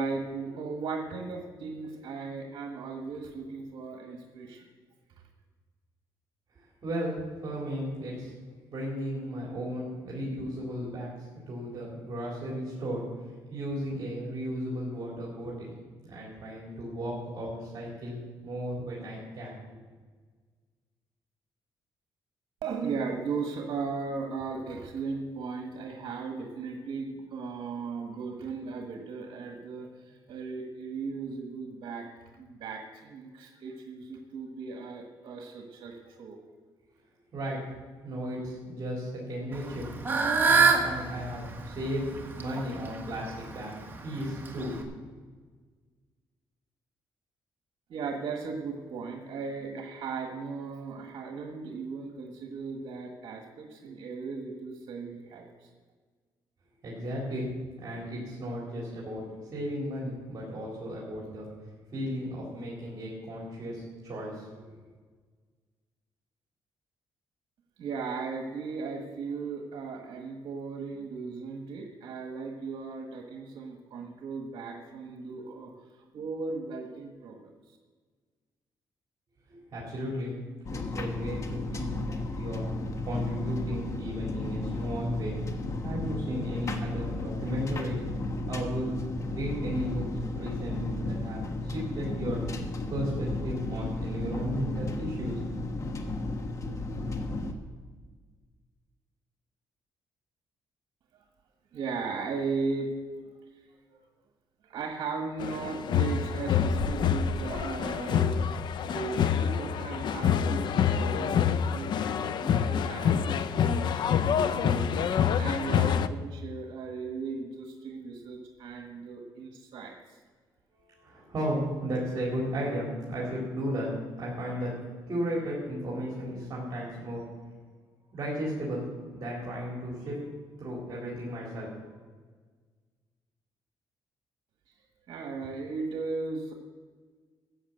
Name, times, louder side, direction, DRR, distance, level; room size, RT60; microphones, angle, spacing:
voice 1, 0.0-4.7 22.6-32.1 32.3-36.4 47.9-55.7 67.8-77.5 101.7-102.9 103.5-104.0 104.6-108.6 108.8-120.2 134.7-134.8 135.1-136.5, right 4 dB, 65° right, 3 dB, 1.6 m, -37 dB
voice 2, 6.8-7.2 7.4-8.3 8.7-13.1 13.5-15.7 16.0-19.6 37.3-37.6 38.0-39.9 40.4-43.7 44.0-44.8 56.8-57.5 57.8-59.2 59.5-61.5 61.9-64.5 79.5-80.4 80.7-85.4 85.8-88.0 88.5-89.0 89.3-90.1 90.3-92.4 92.9-95.4 120.9-123.9 124.2-124.8 125.1-127.2 128.1-128.9 129.1-130.2 130.6-131.7, equal, 40° right, -5 dB, 4.0 m, -35 dB
Fowl / Bird, 39.5-44.8, right 4 dB, 25° right, 1.9 m, -27 dB
sound 1, 80.6-97.5, left 2 dB, 35° left, 1.5 m, -34 dB
sound 2, 105.4-116.1, left 8 dB, 65° left, 0.6 m, -27 dB
14.0 x 7.1 x 7.9 m, 1.5 s
cardioid pair, 115°, 8 cm